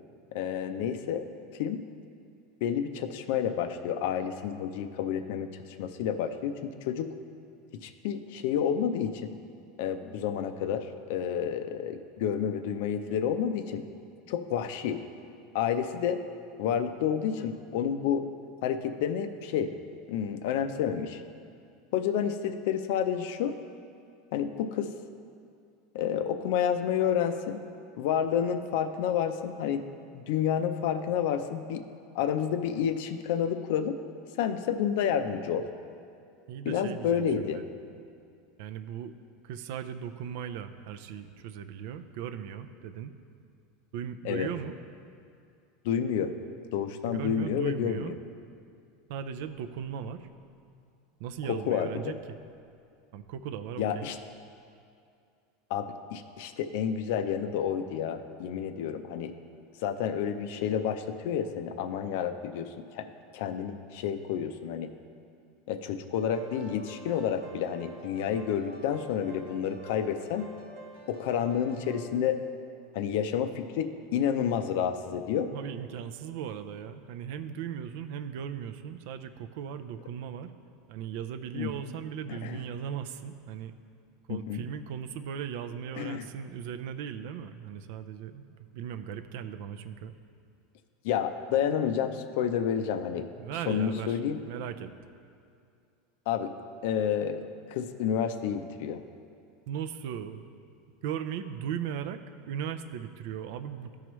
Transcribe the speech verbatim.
Eee, neyse film belli bir çatışmayla başlıyor. Ailesinin hocayı kabul etmeme çatışmasıyla başlıyor. Çünkü çocuk hiçbir şeyi olmadığı için eee, bu zamana kadar eee, görme ve duyma yetileri olmadığı için çok vahşi. Ailesi de varlıklı olduğu için onun bu hareketlerini hep şey hmm, önemsememiş. Hocadan istedikleri sadece şu: hani bu kız e, okuma yazmayı öğrensin, varlığının farkına varsın, hani dünyanın farkına varsın, bir aramızda bir iletişim kanalı kuralım, sen bize bunda yardımcı ol. İyi de şey Biraz diyeceğim böyleydi. şimdi. Yani bu kız sadece dokunmayla her şeyi çözebiliyor. Görmüyor dedin. Duy- duyuyor mu? Evet, duymuyor. Doğuştan Görmüyor, duymuyor ve duymuyor. görmüyor. Sadece dokunma var. Nasıl Koku yazmayı var bir öğrenecek de. ki? Tam koku da var, Ya okey. işte abi iş- işte en güzel yanı da oydu ya. Yemin ediyorum, hani zaten öyle bir şeyle başlatıyor ya seni. Aman yarabbi diyorsun. Ke- Kendini şey koyuyorsun hani. Ya çocuk olarak değil, yetişkin olarak bile hani dünyayı gördükten sonra bile bunları kaybetsen o karanlığın içerisinde hani yaşama fikri inanılmaz rahatsız ediyor. Abi imkansız bu arada ya. Hani hem duymuyorsun hem görmüyorsun. Sadece koku var, dokunma var. Hani Hı yazabiliyor olsan bile düzgün yazamazsın. Hani hı ko- hı. filmin konusu böyle yazmayı öğrensin üzerine değil değil mi? Hani sadece bilmiyorum, garip geldi bana çünkü. Ya dayanamayacağım, spoiler vereceğim, hani Ver sonunu ya ver. söyleyeyim. Merak ettim. Abi eee, kız üniversiteyi bitiriyor. Nasıl? Görmeyip duymayarak üniversite bitiriyor. Abi bu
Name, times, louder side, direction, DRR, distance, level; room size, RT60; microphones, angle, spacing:
voice 1, 0.3-1.3 1.6-1.8 2.6-5.5 5.8-7.1 7.8-9.4 9.8-13.8 14.3-15.0 15.5-16.2 16.6-18.2 18.6-19.7 20.1-21.2 21.9-23.5 24.3-24.9 25.9-27.6 28.0-29.8 30.1-31.8 32.1-34.0 34.4-35.7 36.6-37.6 44.2-44.5 45.8-46.3 46.7-48.1 51.5-51.9 53.8-54.2 55.7-59.3 59.8-63.1 63.3-64.9 65.7-70.5 71.1-72.4 72.9-75.5 81.5-81.7 82.3-82.6 84.3-84.7 85.9-86.2 91.0-93.3 93.7-94.4 96.3-96.5 96.8-97.4 97.7-99.0, left 8 dB, 65° left, 9 dB, 0.5 m, -30 dB
voice 2, 36.5-37.7 38.6-39.1 39.4-43.1 43.9-44.7 47.2-48.1 49.1-50.3 51.2-52.4 53.1-54.1 75.5-80.5 80.9-83.7 84.3-88.5 88.7-90.1 93.4-94.2 94.4-94.9 99.7-100.4 101.0-103.9, right 8 dB, 65° right, 10 dB, 0.4 m, -37 dB
sound 1, 66.1-72.1, right 1 dB, 85° right, 1.2 m, -48 dB
13.5 x 4.7 x 3.1 m, 2.4 s
supercardioid pair, 150°, 0 cm